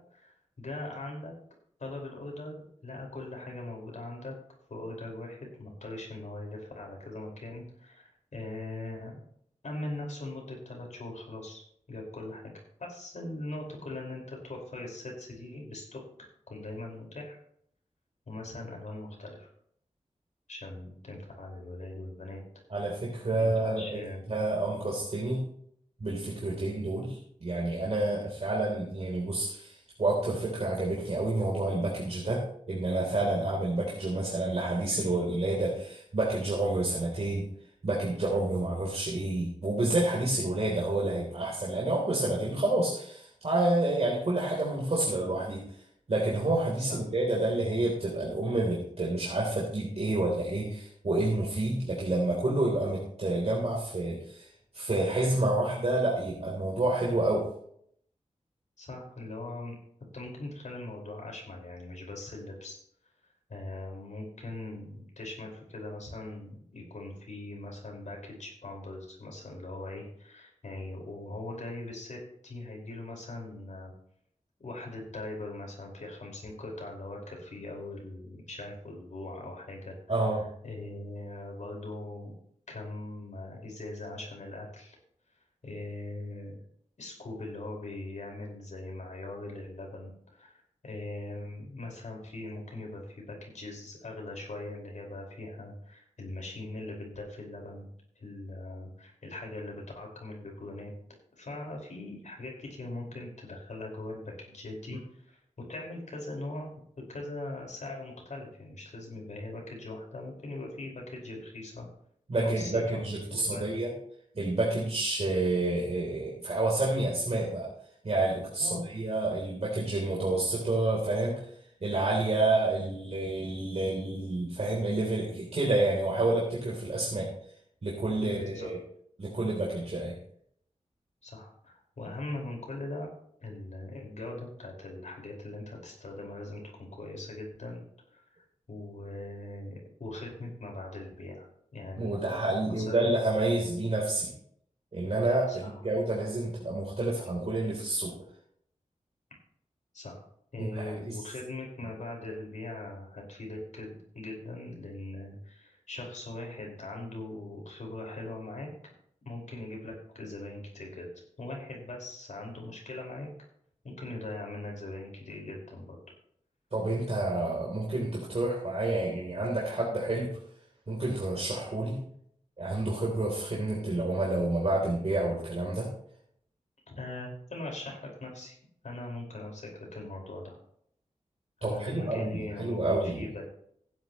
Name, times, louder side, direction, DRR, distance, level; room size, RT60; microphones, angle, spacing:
voice 1, 0.1-1.3 1.8-4.3 4.7-9.2 9.6-11.6 11.9-12.5 12.8-17.4 18.3-19.5 20.5-22.4 23.3-24.4 46.8-47.0 58.8-59.8 60.1-62.8 63.5-73.9 74.6-80.3 80.6-82.3 82.7-85.0 85.6-86.6 87.0-97.9 98.2-100.9 101.4-105.4 105.7-106.7 107.1-111.9 112.4-113.0 113.3-113.8 118.6-118.8 128.2-128.7 131.2-133.1 133.4-137.8 138.1-141.5 141.7-143.0 145.5-145.7 149.9-150.2 150.5-158.7 159.3-161.1 161.4-163.3 163.8-166.0 176.9-178.6 178.8-180.6 181.6-183.4, left 2 dB, 70° left, 0 dB, 5.3 m, -41 dB
voice 2, 22.7-24.0 24.3-25.5 26.0-37.4 37.8-45.6 46.1-54.5 54.7-57.4 80.1-80.5 104.9-105.0 112.3-113.9 114.3-117.7 118.0-121.4 121.8-127.3 127.8-128.8 129.2-130.2 142.0-144.3 144.9-148.1 150.6-151.2 166.7-170.3 170.9-172.0 172.6-175.9 181.6-183.3, right 2 dB, 50° right, -3 dB, 3.6 m, -29 dB
16.5 x 10.5 x 3.2 m, 0.66 s
wide cardioid pair, 105°, 13 cm